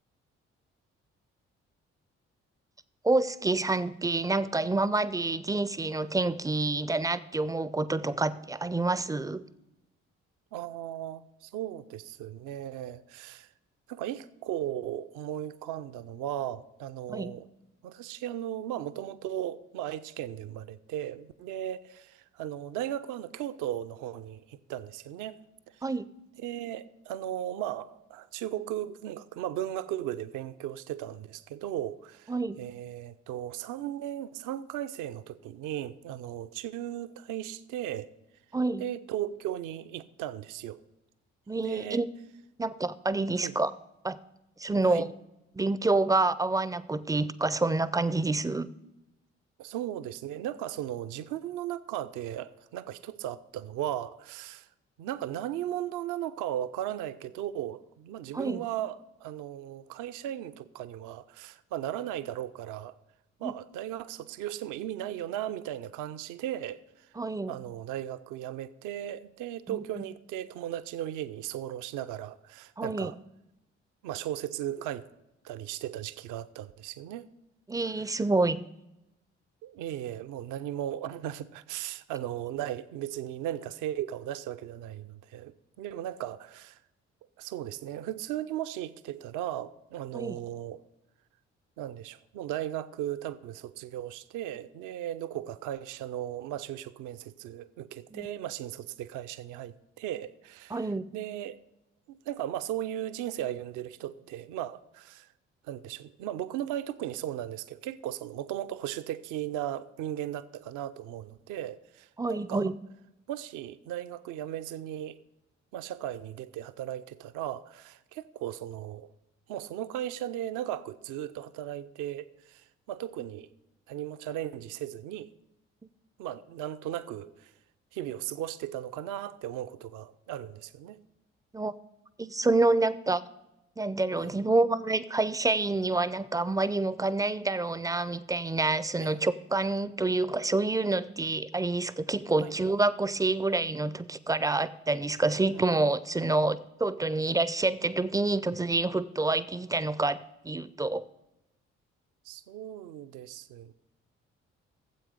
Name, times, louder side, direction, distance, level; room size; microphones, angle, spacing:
voice 1, 3.0-9.4 17.1-17.3 25.8-26.1 32.3-32.6 38.5-38.8 41.5-42.1 42.6-43.7 44.0-44.2 44.6-45.1 45.5-48.7 58.3-58.6 63.4-63.5 67.2-67.5 69.7-70.0 72.8-73.1 77.7-78.7 90.1-90.4 98.1-98.3 100.7-101.1 112.2-112.8 131.5-131.7 132.2-133.2 133.8-151.1, right 2 dB, 10° right, 0.5 m, -28 dB
voice 2, 10.5-13.5 13.9-17.5 17.8-25.4 25.7-25.8 26.4-32.3 32.6-38.1 38.8-40.8 41.5-42.0 43.4-43.5 44.8-45.1 49.6-54.7 55.0-59.0 59.2-62.9 63.4-67.1 67.5-73.2 74.0-75.0 75.4-77.2 79.6-86.8 87.4-90.8 91.8-100.9 101.1-101.6 102.1-105.3 105.7-112.7 113.3-115.2 115.7-119.1 119.5-123.5 123.9-125.3 126.2-127.5 127.9-131.0 134.2-134.3 139.0-139.2 142.4-142.5 145.5-145.6 152.3-153.7, right 12 dB, 60° right, 0.6 m, -36 dB
13.0 x 7.8 x 5.0 m
figure-of-eight pair, 40°, 35 cm